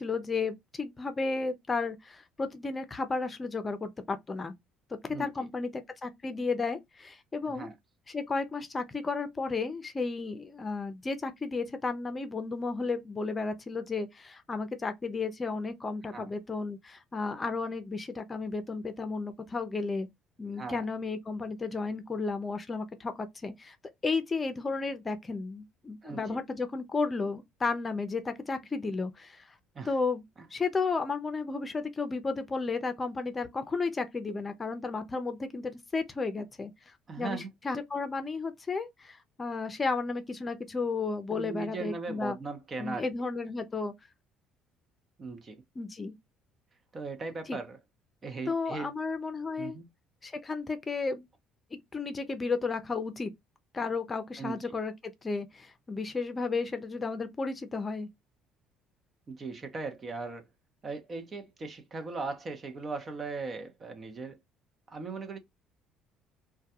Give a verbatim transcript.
ছিল যে ঠিকভাবে তার প্রতিদিনের খাবার আসলে জোগাড় করতে পারত না। তো সে উম তার জি। কোম্পানিতে একটা চাকরি দিয়ে দেয় এবং হ্যাঁ। সে কয়েক মাস চাকরি করার পরে সেই আ যে চাকরি দিয়েছে তার নামেই বন্ধু মহলে বলে বেড়াচ্ছিল যে, "আমাকে চাকরি দিয়েছে অনেক কম টাকা হ্যাঁ। বেতন। আ আরো অনেক বেশি টাকা আমি বেতন পেতাম অন্য কোথাও গেলে। উম হ্যাঁ। কেন আমি এই কোম্পানিতে জয়েন করলাম? ও আসলে আমাকে ঠকাচ্ছে।" তো এই যে এই ধরনের দেখেন উম জি। ব্যবহারটা যখন করল তার নামে যে তাকে চাকরি দিল। তো সে তো আমার মনে হয় ভবিষ্যতে কেউ বিপদে পড়লে তার কোম্পানিতে আর কখনোই চাকরি দিবে না। কারণ তার মাথার মধ্যে কিন্তু এটা সেট হয়ে গেছে। যে আমি হ্যাঁ। সাহায্য করা মানেই হচ্ছে আ সে আমার নামে কিছু না কিছু বলে নিজের বেড়াবে নামে কিংবা বদনাম কেনা উম এ আরকি। ধরনের হয়তো উম জি। জি। তো এটাই ঠিক। ব্যাপার। এই তো এই আমার মনে হয় হুম, হুম। সেখান থেকে একটু নিজেকে বিরত রাখা উচিত। কারো কাউকে উম সাহায্য জি। করার ক্ষেত্রে বিশেষভাবে সেটা যদি আমাদের পরিচিত হয়। জি, সেটাই আরকি। আর এই এই যে, যে শিক্ষাগুলো আছে সেগুলো আসলে আ নিজের আমি মনে করি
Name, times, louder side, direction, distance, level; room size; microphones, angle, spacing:
voice 1, 0.0-4.5 5.0-7.7 8.1-20.1 20.4-23.8 24.0-29.5 29.9-30.2 30.5-36.7 37.2-42.4 42.8-43.9 45.8-46.2 47.5-47.6 48.5-49.8 50.2-51.3 51.9-53.3 53.7-54.9 55.2-58.1, left 4 dB, 30° left, 0.6 m, -33 dB
voice 2, 5.1-5.5 7.5-7.7 16.1-16.3 20.6-20.8 26.0-26.4 29.7-29.9 37.1-37.5 41.3-43.1 45.2-45.6 46.9-47.8 48.2-48.9 49.6-49.9 54.4-54.7 59.3-60.5 60.8-64.4 64.9-65.4, right 3 dB, 40° right, 0.8 m, -38 dB
2.3 x 2.2 x 2.8 m
hypercardioid pair, 60°, 0 cm